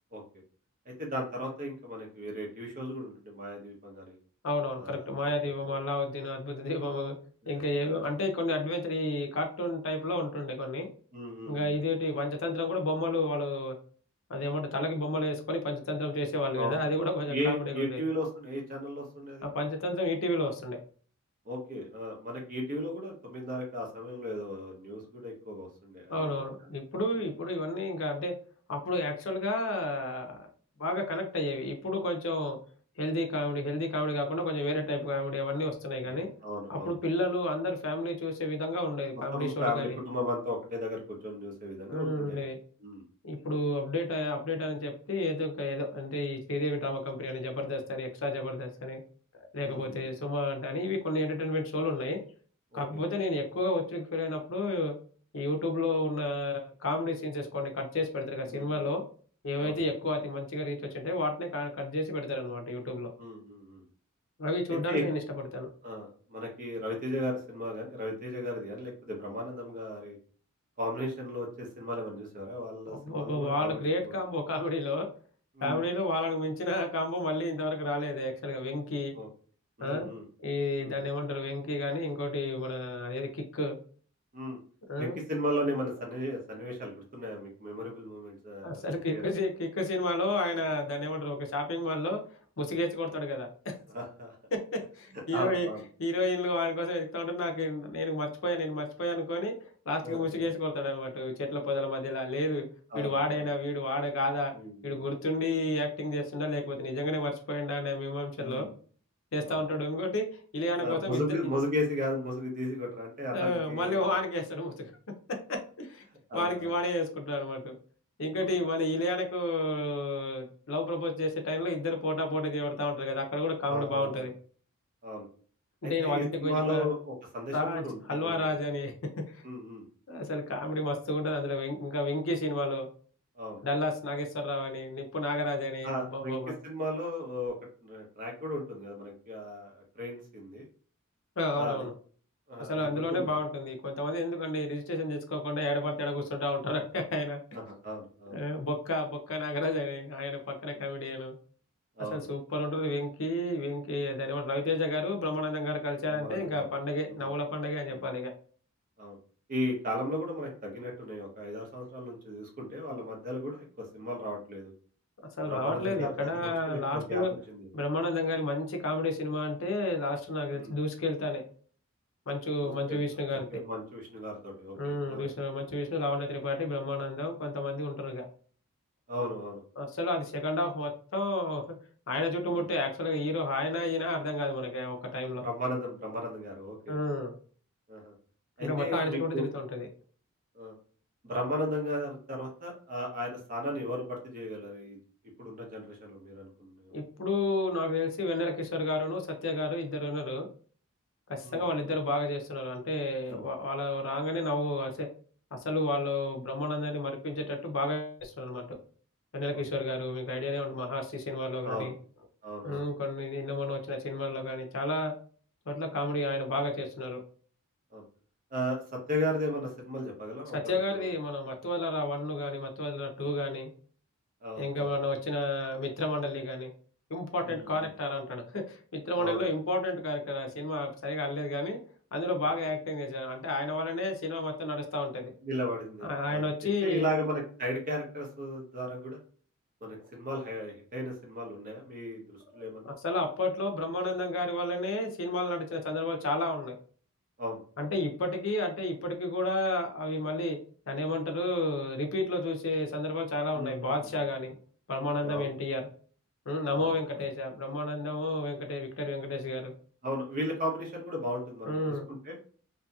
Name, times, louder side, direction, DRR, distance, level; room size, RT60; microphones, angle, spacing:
voice 1, 0.9-4.2 4.8-5.1 5.6-5.8 7.9-8.1 11.1-11.7 16.6-17.0 17.3-19.5 21.5-26.4 27.1-27.2 36.0-36.1 36.4-36.9 39.3-42.4 42.8-43.0 49.6-50.0 52.7-53.0 58.4-58.8 59.6-59.8 63.2-63.8 64.9-65.0 65.8-70.2 70.8-74.1 75.5-75.8 79.2-79.3 79.8-80.2 80.8-81.0 84.3-84.6 85.0-89.3 93.9-94.3 95.1-95.8 100.0-100.5 102.9-103.5 104.5-105.0 108.4-108.7 109.4-109.6 110.8-114.2 116.3-116.7 118.3-118.6 123.7-124.3 125.0-125.3 125.8-128.6 129.4-129.9 133.4-133.6 135.8-137.5 137.8-140.6 141.6-141.9 142.5-143.4 147.5-148.4 152.0-152.2 156.1-156.7 157.1-157.3 157.9-158.0 159.0-159.2 159.5-164.7 165.4-167.7 170.5-170.8 172.6-173.0 173.3-175.3 179.1-179.6 182.4-182.7 185.3-187.0 187.9-188.1 188.6-189.4 190.5-190.7 191.2-195.0 195.4-197.0 201.4-201.9 203.3-203.5 209.5-209.6 211.6-211.9 212.4-212.8 217.9-218.0 218.5-221.1 224.4-224.9 227.5-227.9 229.2-229.4 232.4-232.5 235.4-236.5 236.8-239.2 239.8-242.9 247.4-247.9 253.5-254.2 255.2-255.5 256.7-256.9 260.0-262.4, left 1 dB, 40° right, 0 dB, 0.9 m, -36 dB
voice 2, 4.4-7.2 7.5-10.9 11.5-13.8 14.3-18.0 19.4-20.8 26.1-28.3 28.7-30.5 30.8-32.6 33.0-36.3 36.7-40.0 41.9-42.5 43.2-49.0 49.5-52.2 52.7-54.9 55.3-59.0 59.4-63.1 64.4-65.7 72.9-75.1 75.6-79.2 79.8-80.1 80.4-83.8 84.9-85.2 88.6-92.2 92.6-93.7 94.9-95.7 96.0-99.5 99.9-102.7 102.9-104.5 104.8-108.7 109.3-110.3 110.5-111.5 113.3-114.9 115.5-116.0 116.3-117.7 118.2-124.3 125.8-126.9 127.5-128.9 129.3-129.4 130.1-132.9 133.6-136.5 141.4-141.9 142.6-147.4 148.3-151.3 152.1-158.3 165.4-167.3 167.7-171.4 172.3-173.6 174.7-178.2 179.8-181.6 182.1-185.4 186.9-187.3 188.6-189.9 196.9-200.5 201.3-205.1 205.5-208.8 209.3-211.9 212.6-215.1 215.7-217.2 220.5-223.7 224.6-226.7 227.1-231.8 232.1-235.3 236.0-237.2 242.5-246.8 247.8-250.6 250.9-254.5 254.9-255.8 256.5-259.7 261.6-262.1, left 2 dB, 65° left, 4 dB, 0.6 m, -31 dB
2.7 x 2.7 x 2.4 m, 0.43 s
head